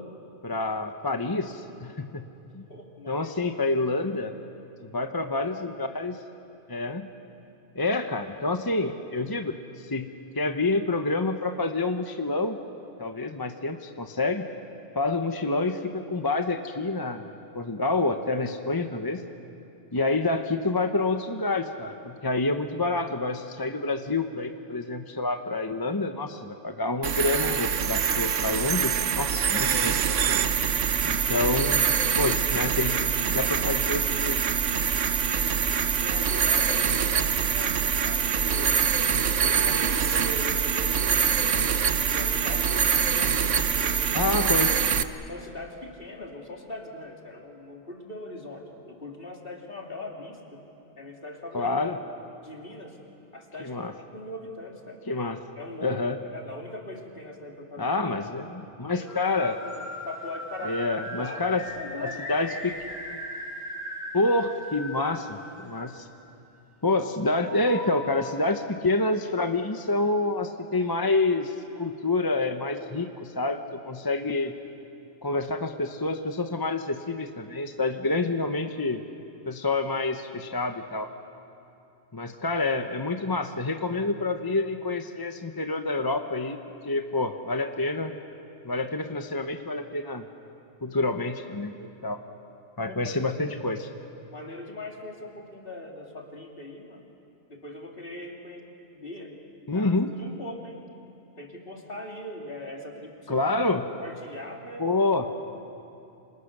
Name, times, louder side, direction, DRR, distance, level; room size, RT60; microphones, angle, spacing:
voice 1, 0.4-2.3 2.5-2.6 3.1-4.3 4.8-6.2 6.7-7.1 7.7-10.1 10.3-12.6 13.0-14.5 14.9-17.2 17.5-19.2 19.9-30.0 31.0-31.8 32.2-33.0 33.3-34.4 44.1-44.8 51.5-52.0 53.6-53.9 55.1-55.4 55.8-56.2 57.8-59.6 60.6-61.6 61.9-62.7 64.1-66.1 66.8-74.5 75.2-79.0 79.5-81.1 82.1-86.6 86.8-88.2 88.6-90.2 90.8-92.2 92.8-93.9 99.7-100.1 103.3-103.8 104.8-105.3, left 2 dB, 20° left, 6 dB, 0.8 m, -28 dB
voice 2, 2.7-3.4 31.2-31.5 32.4-33.8 35.5-38.8 39.2-41.7 42.1-44.2 45.3-50.6 51.0-52.0 52.4-53.0 53.3-53.8 54.1-55.0 55.5-56.0 56.3-57.9 58.9-59.2 59.6-60.8 61.1-62.5 93.0-93.4 94.3-97.0 97.5-99.9 100.2-100.8 101.4-103.4 104.0-104.9, left 1 dB, 50° left, 0 dB, 3.2 m, -41 dB
sound 1, 27.0-45.0, right 7 dB, 80° right, 1.2 m, -24 dB
sound 2, 59.1-66.3 67.4-68.0, equal, 15° right, 6.4 m, -39 dB
30.0 x 27.0 x 6.7 m, 2.7 s
omnidirectional pair, 1.2 m